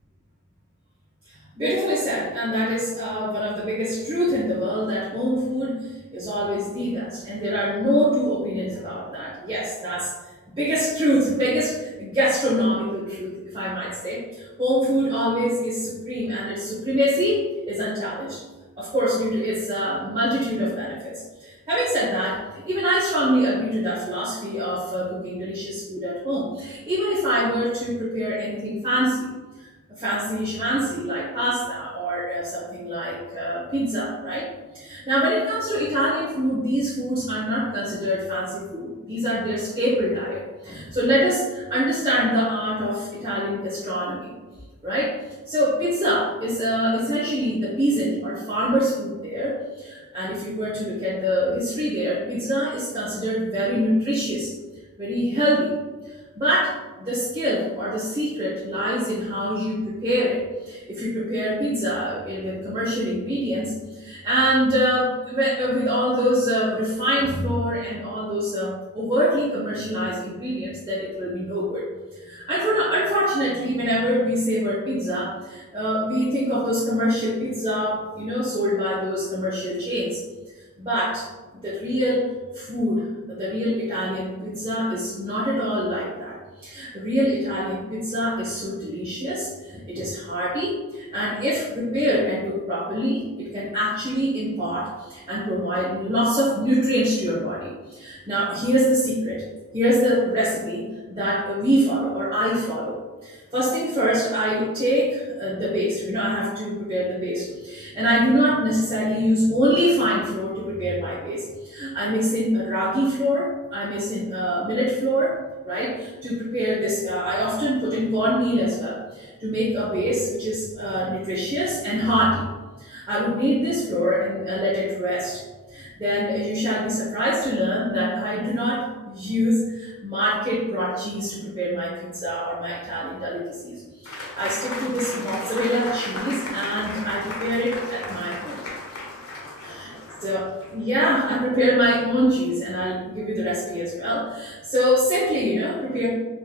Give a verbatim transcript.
Beautifully said. And that is uh, one of the biggest truth in the world, that home food is always the best. And there are no two opinions about that. Yes, that's biggest truth, biggest gastronomical truth, if I might say. Home food always is supreme and its supremacy is unchallenged. Of course, due to its uh, multitude of benefits. Having said that, even I strongly agree to that philosophy of uh, cooking delicious food at home. Even if I were to prepare anything fancy, fancy schmancy like pasta or uh, something like uh, pizza, right? Now, when it comes to Italian food, these foods are not considered fancy food. These are their staple diet. So let us understand the art of Italian gastronomy, right? So pizza is uh, essentially the peasant or farmer's food there. And if you were to look at the history there, pizza is considered very nutritious, very healthy. But the skill or the secret lies in how you prepare it. If you prepare pizza with commercial ingredients and uh, with with all those uh, refined flour and all those uh, overtly commercialized ingredients, then it will be no good. Unfor- Unfortunately, whenever we say word pizza, uh, we think of those commercial pizza, you know, sold by those commercial chains. But the real food, the real Italian pizza is not at all like that. Real Italian pizza is so delicious, it is hearty, and if prepared and cooked properly, it can actually impart and provide lots of nutrients to your body. Now, here's the secret. Here's the recipe that we follow or I follow. First thing first, I take uh, the base. You know, I have to prepare the base. And I do not necessarily use only fine flour to prepare my base. I mix in a ragi flour, I mix in uh, millet flour, right? To prepare this, uh, I often put in cornmeal as well to make a base which is uh, nutritious and hearty. I would knead this flour and uh, let it rest. Then uh, you shall be surprised to learn that I do not use market brought cheese to prepare my pizza or my Italian delicacies. I stick to this mozzarella cheese and I prepare it at my home. So yeah, I prepare my own cheese and I'll give you the recipe as well. So simply, you know, prepare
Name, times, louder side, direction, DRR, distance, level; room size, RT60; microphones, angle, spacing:
voice 1, 1.3-10.1 10.5-18.4 18.8-29.3 29.6-29.7 30.0-34.5 34.7-44.3 44.8-45.1 45.5-54.5 55.0-55.7 56.4-71.8 72.1-80.2 80.8-81.3 81.5-82.2 82.5-86.4 86.6-99.4 99.7-100.8 101.1-102.9 103.2-115.4 115.6-122.4 122.8-125.4 125.7-138.6 139.6-139.9 140.2-140.5 140.7-146.1, equal, 25° right, -9 dB, 0.8 m, -24 dB
Applause / Crowd, 134.0-140.9, left 2 dB, 85° left, 0.8 m, -35 dB
4.5 x 3.0 x 2.2 m, 1.3 s
head